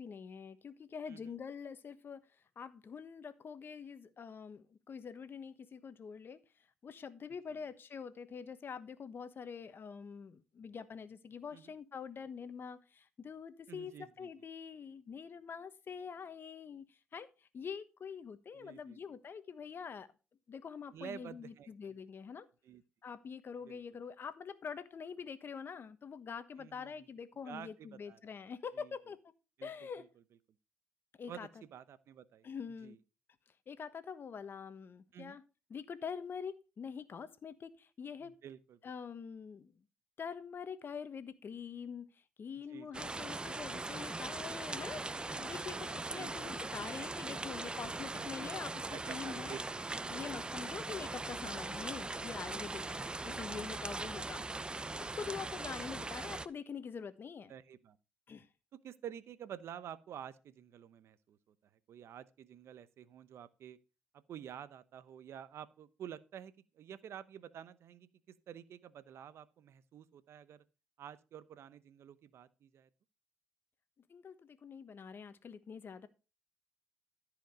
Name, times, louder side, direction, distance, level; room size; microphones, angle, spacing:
voice 1, 0.0-2.2 2.6-6.4 6.8-20.1 20.5-22.5 23.0-29.2 29.6-30.0 31.2-31.5 32.4-33.0 33.7-35.4 35.7-38.3 38.8-39.7 40.2-49.6 50.1-54.5 55.2-57.5 58.3-58.5 74.1-76.1, left 6 dB, 50° left, 1.2 m, -45 dB
voice 2, 13.7-14.3 18.5-19.0 20.9-22.0 22.6-22.8 23.6-23.8 26.6-27.1 27.5-28.2 28.8-28.9 29.6-30.1 31.3-32.5 32.8-33.0 35.1-35.4 38.2-38.8 42.5-43.0 46.1-46.5 48.1-48.5 48.9-50.3 53.3-53.9 54.4-54.7 57.5-58.0 58.7-61.5 61.9-63.8 64.3-70.6 71.0-72.9, right 9 dB, 65° right, 0.8 m, -50 dB
sound 1, 42.9-56.5, right 2 dB, 20° right, 0.7 m, -40 dB
14.0 x 5.1 x 5.0 m
supercardioid pair, 65°, 5 cm